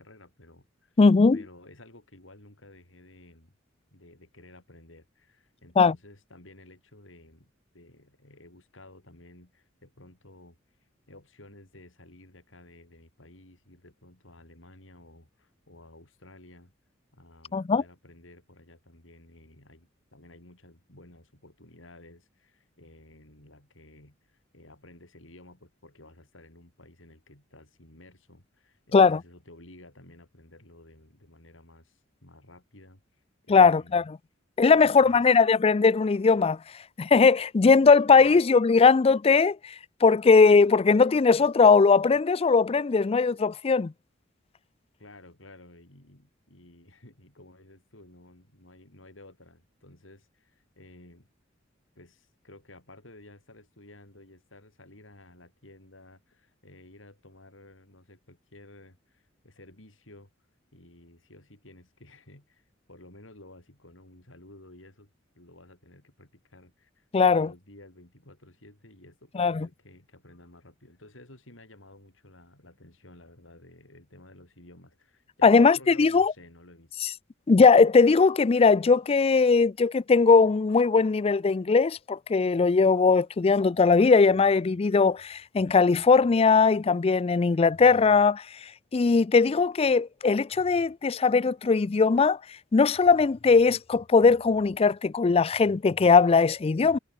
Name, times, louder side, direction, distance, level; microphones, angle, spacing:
voice 1, 0.0-1.0 1.3-3.6 3.9-10.6 11.1-16.7 17.1-33.0 33.4-34.1 34.7-35.3 38.2-38.4 45.0-51.3 52.0-60.3 60.7-76.9, left 1 dB, 75° left, 5.6 m, -53 dB
voice 2, 1.0-1.4 5.8-5.9 17.5-17.8 28.9-29.2 33.5-34.0 34.6-36.6 37.0-39.7 40.0-43.9 67.1-67.5 69.4-69.7 75.4-76.3 77.0-77.1 77.5-88.4 88.9-92.4 92.7-97.0, left 4 dB, 30° left, 0.4 m, -20 dB
head